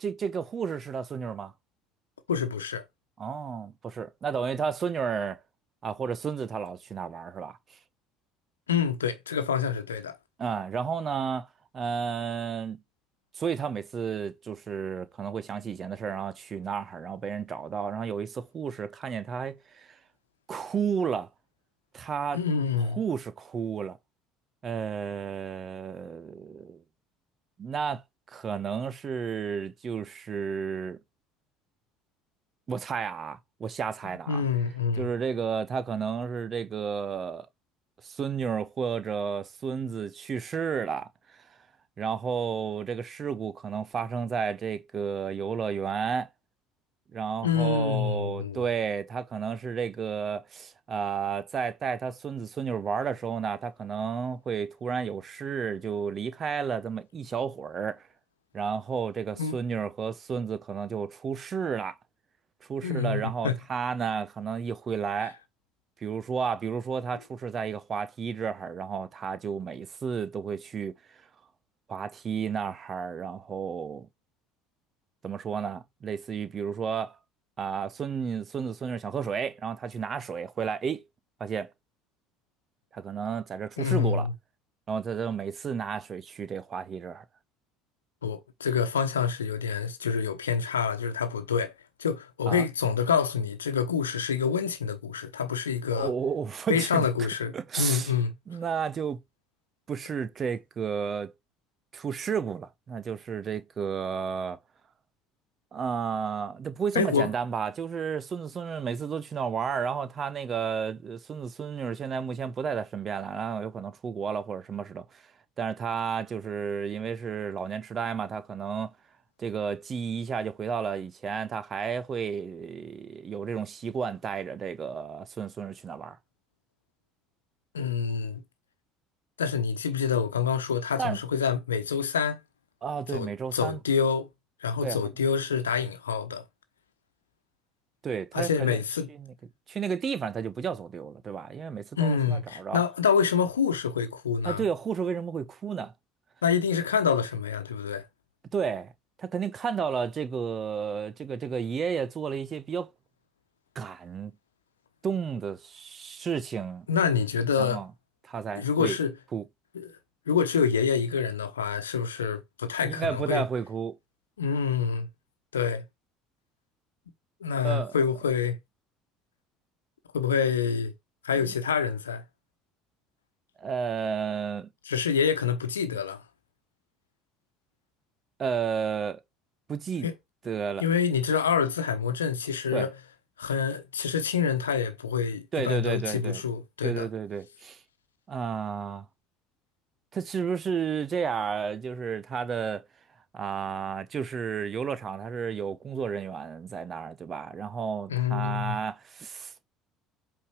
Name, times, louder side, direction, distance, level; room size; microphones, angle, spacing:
voice 1, 0.0-1.5 3.2-5.4 5.8-7.6 10.4-11.5 11.7-12.8 13.4-20.0 20.5-21.3 21.9-22.4 22.8-24.0 24.6-26.8 27.6-28.0 28.3-31.0 32.7-34.4 35.0-37.5 38.0-41.1 42.0-46.3 47.1-58.0 58.5-62.0 62.6-65.4 66.0-70.9 71.9-74.1 75.2-77.2 77.6-81.0 81.4-81.7 82.9-84.3 84.9-87.2 92.5-92.7 95.9-97.3 97.5-98.1 98.5-99.2 99.9-101.3 101.9-104.6 105.7-115.2 115.6-118.9 119.4-126.2 131.0-131.2 132.8-133.8 134.8-135.0 138.0-138.8 139.2-139.3 139.7-142.8 144.4-145.9 148.5-148.9 149.2-152.9 153.7-154.3 155.0-156.9 157.6-157.9 158.2-159.0 159.3-159.5 162.8-164.0 167.6-168.0 171.4-171.5 173.6-174.7 178.4-179.2 179.7-180.1 180.4-180.8 182.7-182.9 185.5-186.4 186.8-187.8 188.3-189.1 190.1-192.8 193.3-199.6, right 6 dB, 35° right, 0.8 m, -32 dB
voice 2, 2.3-2.8 8.7-10.2 22.3-23.0 34.3-35.1 47.4-48.6 59.4-59.6 62.8-63.5 83.8-84.3 88.2-91.7 92.0-96.1 96.7-98.3 106.9-107.3 127.7-128.4 129.4-132.4 133.1-134.3 134.6-136.4 138.3-139.1 142.0-144.6 146.4-148.0 156.9-157.8 158.5-159.1 159.7-159.9 160.3-163.4 164.4-165.1 165.5-165.8 167.4-168.6 170.1-170.9 171.2-172.2 174.9-176.2 180.0-180.1 180.8-182.9 183.4-187.1 198.1-198.8, left 6 dB, 75° left, 1.0 m, -27 dB
8.3 x 3.4 x 4.8 m
figure-of-eight pair, 60°, 0 cm